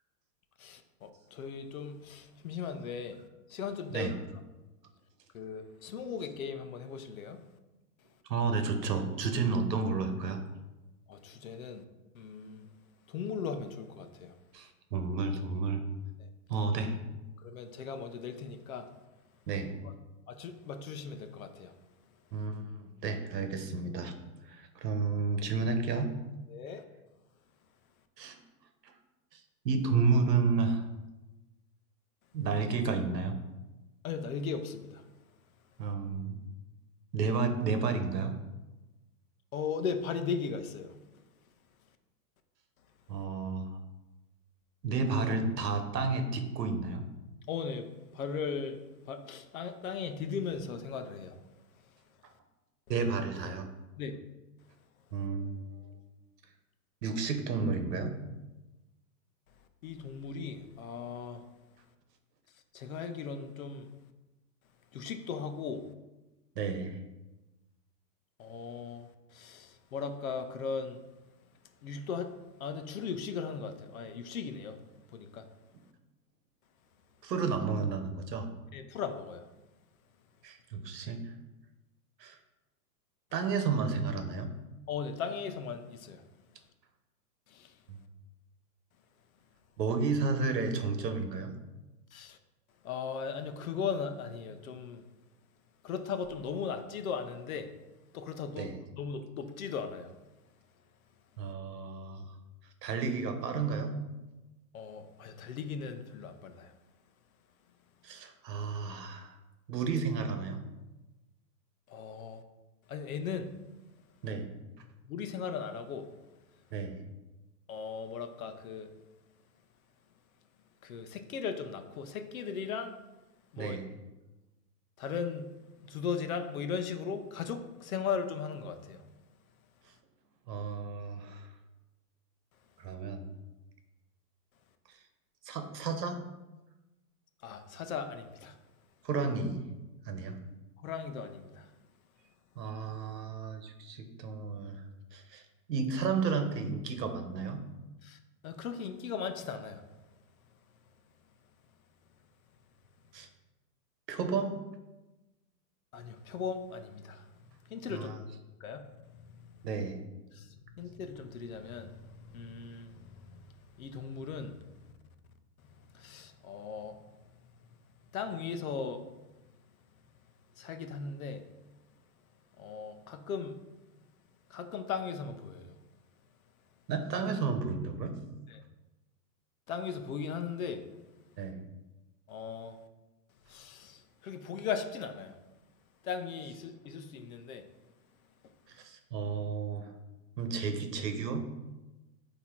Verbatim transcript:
어, 저희 좀 심심한데 시간 좀 네. 때우니까 그 스무고개 게임 한번 해보실래요? 아, 네, 좋죠. 주제는 어떤 걸로 할까요? 어, 주제는 음, 동물로 하면 좋을 것 같아요. 동물, 동물. 네. 어, 네. 그러면 제가 먼저 낼 테니까 네. 맞추, 맞추시면 될 것 같아요. 음, 네, 알겠습니다. 그럼 질문할게요. 네. 이 동물은 날개가 있나요? 아니요, 날개 없습니다. 음, 네 발, 네 발인가요? 어, 네, 발이 네 개가 있어요. 어, 네 발을 다 땅에 딛고 있나요? 어, 네, 발을 발, 땅, 땅에 디디면서 생활을 해요. 네 발을 다요. 네. 음, 육식 동물인가요? 이 동물이 아 제가 알기로는 좀 육식도 하고 네. 어 뭐랄까 그런 육식도 하, 아 근데 주로 육식을 하는 것 같아요. 아 예, 육식이네요. 보니까 풀은 안 먹는다는 거죠? 네, 풀 안 먹어요. 육식. 땅에서만 생활하나요? 어, 네, 땅에서만 있어요. 먹이 사슬의 정점인가요? 아 아니요, 그건 아니에요. 좀 그렇다고 좀 너무 낮지도 않은데 또 그렇다고 또 네. 너무 높, 높지도 않아요. 어, 달리기가 빠른가요? 어, 아니 달리기는 별로 안 빨라요. 아, 무리 생활하나요? 어, 아니 애는 네, 무리 생활은 안 하고 네. 어 뭐랄까 그 그 새끼를 좀 낳고 새끼들이랑 뭐 네. 다른 두더지랑 뭐 이런 식으로 가족 생활을 좀 하는 것 같아요. 어, 그러면 사, 사자? 아, 사자 아닙니다. 호랑이 아니에요? 호랑이도 아닙니다. 아, 육식동물. 이 사람들한테 인기가 많나요? 아, 그렇게 인기가 많지도 않아요. 표범? 아니요, 표범 아닙니다. 힌트를 좀 아, 드릴까요? 네. 힌트를 좀 드리자면, 음, 이 동물은 어, 땅 위에서 살기도 하는데, 어, 가끔 가끔 땅 위에서만 보여요. 나 땅에서만 보인다고요? 네. 땅 위에서 보이긴 하는데, 네. 어, 그렇게 보기가 쉽진 않아요. 땅 위에 있을, 있을 수 있는데, 어, 그럼 제규, 제규어?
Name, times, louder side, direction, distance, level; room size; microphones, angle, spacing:
voice 1, 0.6-3.2 3.5-4.1 5.3-7.4 11.1-11.8 12.1-12.7 13.1-14.4 17.4-18.9 19.8-19.9 20.3-21.7 26.5-26.8 34.0-35.0 39.5-40.9 47.5-51.4 54.0-54.2 59.8-61.5 62.7-63.9 64.9-65.8 68.4-71.0 71.8-72.3 72.6-74.8 75.1-75.5 78.7-79.5 84.9-86.2 87.5-87.8 92.1-92.4 92.8-95.1 95.8-97.7 98.1-100.1 104.7-106.7 111.9-112.4 112.9-113.5 115.0-116.1 117.7-118.9 120.8-123.0 123.5-123.8 125.0-125.5 125.8-129.0 137.4-138.6 140.8-141.7 148.0-149.8 155.9-158.1 158.6-159.0 159.2-159.7 160.3-164.9 165.8-167.0 168.1-169.1 170.6-171.5 172.6-173.6 174.5-175.8 178.5-178.6 179.7-180.9 182.3-182.8 183.5-185.4 186.0-187.7, left 6 dB, 60° left, 0.7 m, -38 dB
voice 2, 8.3-10.4 14.5-15.9 16.5-17.0 19.5-19.7 22.3-24.1 24.5-26.1 28.2-28.4 28.8-28.9 29.3-30.8 32.3-33.4 35.8-36.4 37.1-38.4 43.1-43.8 44.8-47.1 52.9-53.7 55.1-56.0 57.0-58.2 66.6-67.0 77.2-78.5 80.4-81.3 82.2-82.4 83.3-84.5 87.9-88.0 89.8-91.5 98.6-98.8 101.4-102.2 102.8-104.0 108.0-109.4 109.7-110.6 114.2-114.5 116.7-117.0 123.6-123.9 130.5-131.5 132.8-133.3 135.4-136.2 139.0-139.6 140.0-140.4 142.6-144.8 145.1-145.4 145.7-147.6 153.1-153.3 154.1-154.6 157.9-158.2 159.6-160.0 176.9-178.2 181.4-181.6 188.7-189.9 190.4-191.5, right 4 dB, 80° right, 1.1 m, -32 dB
8.3 x 3.0 x 4.4 m
hypercardioid pair, 155°, 49 cm